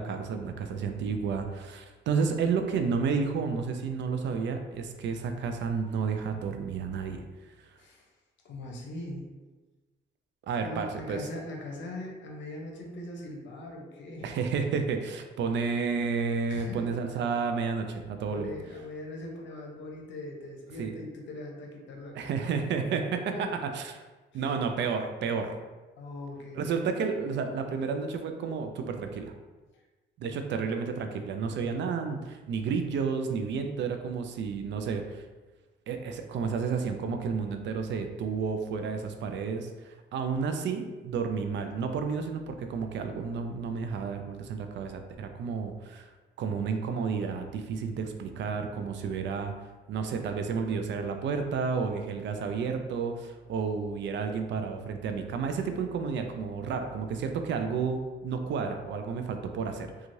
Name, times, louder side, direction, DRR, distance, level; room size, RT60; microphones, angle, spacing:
voice 1, 0.0-7.2 10.5-11.3 14.2-18.5 20.8-20.9 22.2-24.0 24.3-25.6 26.6-29.3 30.2-35.2 35.9-46.1 46.4-49.5 49.9-59.9, right 5 dB, 65° right, 6 dB, 0.4 m, -31 dB
voice 2, 8.4-9.3 10.7-14.3 16.5-16.9 18.3-22.3 23.3-23.4 24.3-24.4 26.0-26.6 30.3-30.4, left 1 dB, 70° left, 0 dB, 0.7 m, -41 dB
3.0 x 2.3 x 2.6 m, 1.3 s
cardioid pair, 90°, 20 cm